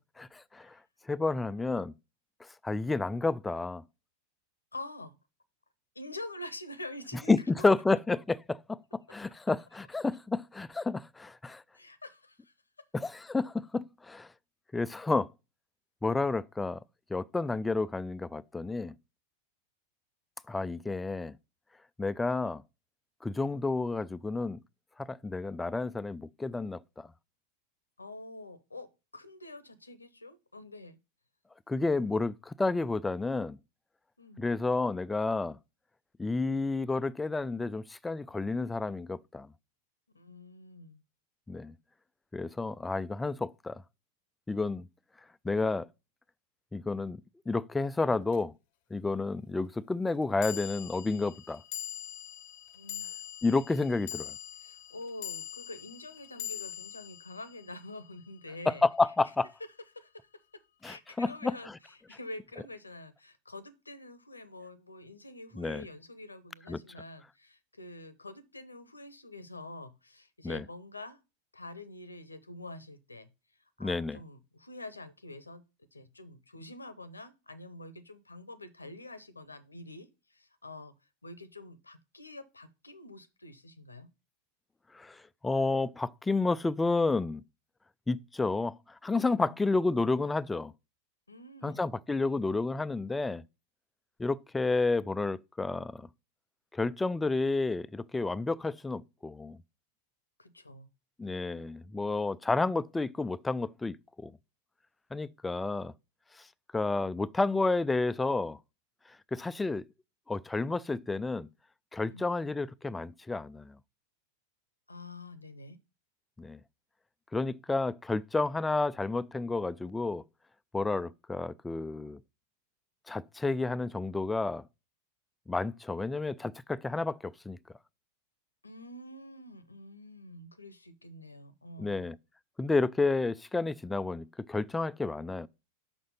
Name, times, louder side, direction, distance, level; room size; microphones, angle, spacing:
voice 1, 0.2-0.7 1.1-1.9 2.6-3.8 7.3-8.8 9.1-11.6 12.9-14.3 14.7-15.3 16.0-16.8 17.1-18.9 20.5-21.4 22.0-22.6 23.2-24.6 25.0-27.1 31.7-33.6 34.4-35.6 36.2-39.5 41.5-41.7 42.3-43.8 44.5-44.9 45.4-45.9 46.7-47.2 47.5-48.5 48.9-51.6 53.4-54.4 58.7-59.5 60.8-61.8 65.6-65.9 66.7-66.8 70.4-70.6 73.8-74.2 84.9-87.4 88.1-90.7 91.6-93.4 94.2-96.1 96.7-99.6 101.2-104.3 105.1-105.9 106.7-108.6 109.3-109.8 110.3-111.5 111.9-113.7 116.4-116.6 117.3-120.2 120.7-122.2 123.1-124.6 125.5-127.6 131.8-132.2 132.6-135.5, left 3 dB, 10° left, 0.3 m, -30 dB
voice 2, 4.7-5.2 5.9-7.7 11.7-12.5 28.0-28.9 29.1-31.0 34.2-34.4 40.1-41.0 52.7-53.1 54.6-58.8 59.9-60.3 60.8-71.2 71.5-73.3 73.8-75.6 75.9-80.9 81.2-84.1 89.5-89.6 91.3-91.9 100.4-100.9 112.1-112.2 114.9-115.8 128.6-132.1, left 2 dB, 80° left, 0.8 m, -46 dB
sound 1, 48.3-48.4 50.4-58.8, left 12 dB, 50° left, 0.7 m, -43 dB
6.4 x 5.6 x 5.3 m
figure-of-eight pair, 90°, 0 cm